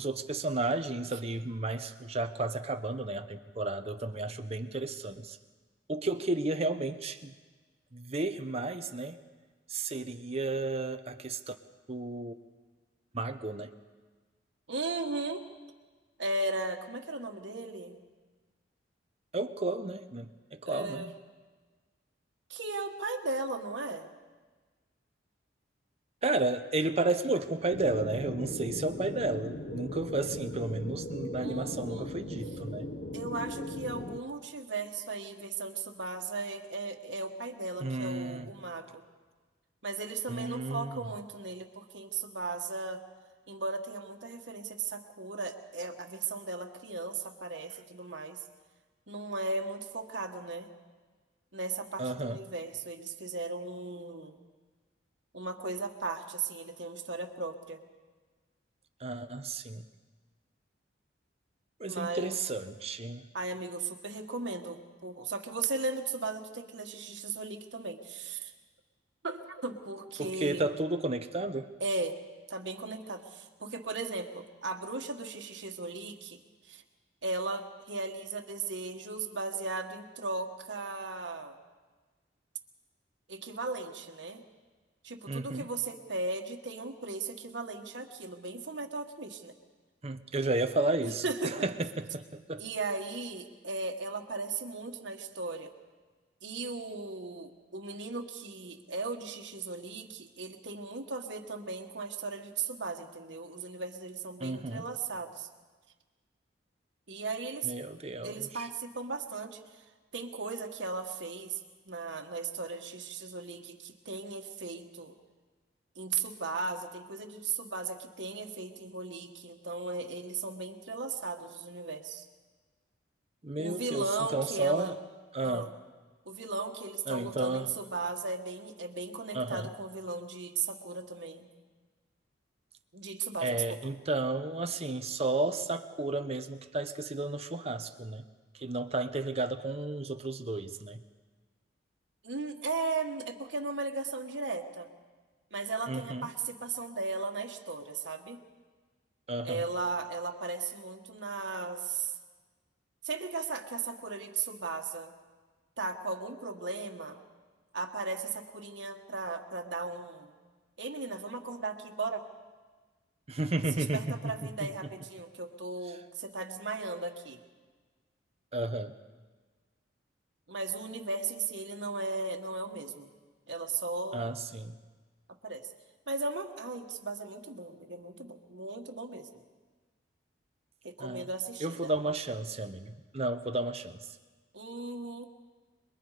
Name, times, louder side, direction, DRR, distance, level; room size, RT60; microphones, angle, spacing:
voice 1, 0.0-5.4 5.9-7.3 7.9-9.2 9.7-11.6 11.9-12.4 13.1-13.7 19.3-21.1 26.2-32.9 37.8-38.5 40.3-41.1 52.0-52.4 59.0-59.8 61.8-63.3 70.2-71.7 85.3-85.7 90.0-92.6 104.4-104.9 107.6-108.6 123.4-124.0 124.3-124.9 125.3-125.7 127.1-127.7 129.3-129.7 133.4-138.3 138.5-141.0 145.9-146.3 149.3-149.6 163.3-164.3 168.5-168.9 174.1-174.7 181.0-181.2 181.6-184.0, right 2 dB, 35° right, 8 dB, 0.9 m, -33 dB
voice 2, 14.7-15.4 16.2-18.0 20.6-21.1 22.5-24.1 31.4-32.1 33.1-39.0 39.8-43.0 43.5-48.4 49.1-50.7 51.5-54.4 55.3-57.8 61.9-62.3 63.3-68.5 69.2-70.7 71.8-72.2 72.5-76.8 77.2-81.5 83.3-84.4 85.0-89.5 91.0-91.7 92.6-95.7 96.4-105.5 107.1-107.7 108.2-109.6 110.1-111.6 111.9-115.1 116.0-122.2 123.6-124.9 125.4-125.7 126.2-131.5 132.9-133.8 142.2-144.9 145.5-148.4 149.4-152.1 153.0-155.1 155.8-157.2 157.7-160.3 160.8-162.2 163.7-167.4 170.5-173.1 173.5-174.2 175.4-175.7 176.1-179.4 180.8-181.9 184.5-185.3, right 3 dB, 70° right, 4 dB, 1.6 m, -36 dB
sound 1, 27.7-34.2, left 1 dB, 45° left, 1.0 m, -38 dB
27.0 x 21.5 x 5.0 m, 1.3 s
head